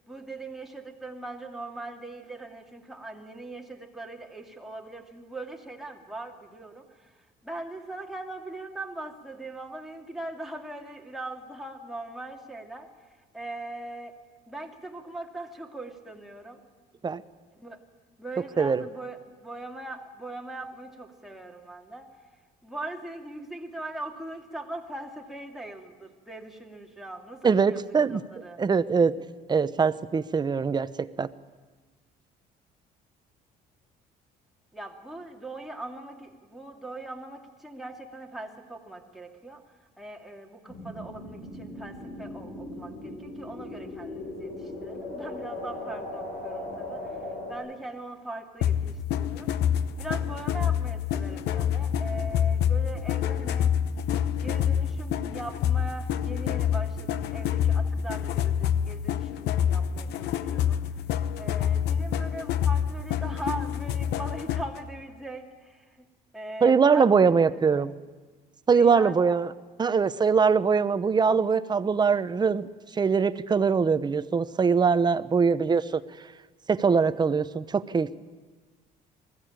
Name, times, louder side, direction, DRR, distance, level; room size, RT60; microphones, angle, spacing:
voice 1, 0.1-14.1 14.5-16.6 17.5-17.8 18.2-22.2 22.6-28.6 34.7-47.2 47.5-49.5 50.0-53.7 54.4-60.8 61.4-66.1 66.3-67.3 67.7-67.9 68.7-69.4, right 2 dB, ahead, 0 dB, 2.4 m, -40 dB
voice 2, 27.4-28.2 28.6-29.1 29.5-31.3 66.6-67.9 68.7-69.5 69.8-72.7 73.0-76.0 76.7-78.1, right 5 dB, 25° right, 13 dB, 0.7 m, -22 dB
sound 1, 40.7-47.5, left 1 dB, 65° left, 5.4 m, -38 dB
sound 2, 48.6-64.8, left 9 dB, 80° left, 0.9 m, -27 dB
21.0 x 15.5 x 8.9 m, 1.3 s
cardioid pair, 110°, 17 cm